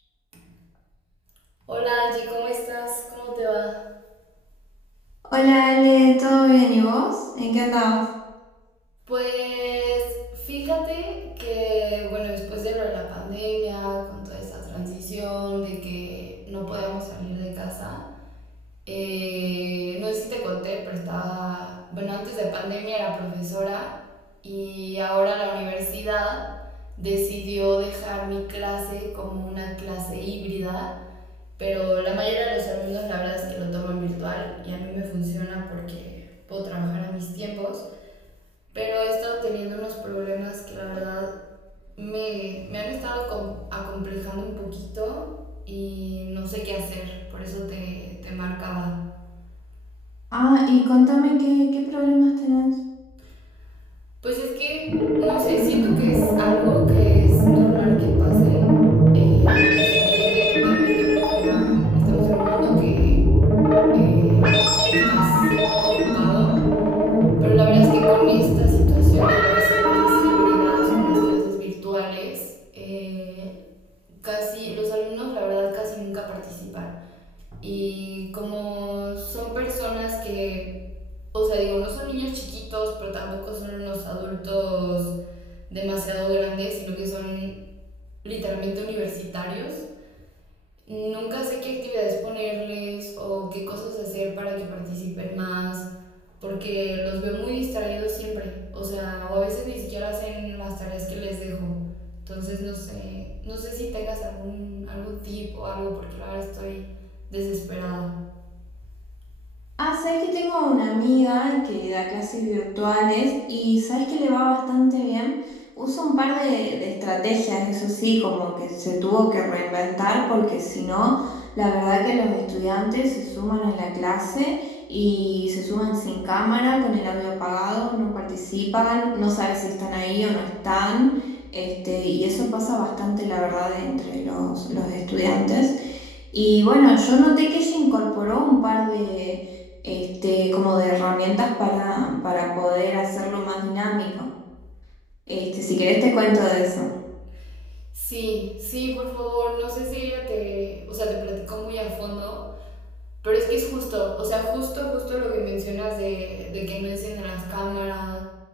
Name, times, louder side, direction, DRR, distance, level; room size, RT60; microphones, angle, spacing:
voice 1, 1.7-3.9 9.1-18.1 18.9-24.0 24.4-26.6 27.0-31.2 31.6-38.1 38.7-41.4 42.0-45.4 45.7-49.3 53.2-53.3 54.2-58.8 59.1-63.3 63.9-67.0 67.4-73.6 74.2-77.2 77.5-80.8 81.3-87.6 88.2-89.9 90.9-96.0 96.4-106.9 107.3-108.4 147.3-147.6 147.9-152.7 153.2-158.2, right 1 dB, 30° right, -2 dB, 0.9 m, -28 dB
voice 2, 5.3-8.0 50.3-52.7 109.8-139.6 139.8-144.3 145.3-146.9, left 1 dB, 15° left, -4 dB, 0.7 m, -21 dB
Mini Sequence FM, 54.9-71.3, equal, 5° right, 1.0 m, -17 dB
2.8 x 2.5 x 3.4 m, 1.1 s
cardioid pair, 90°, 20 cm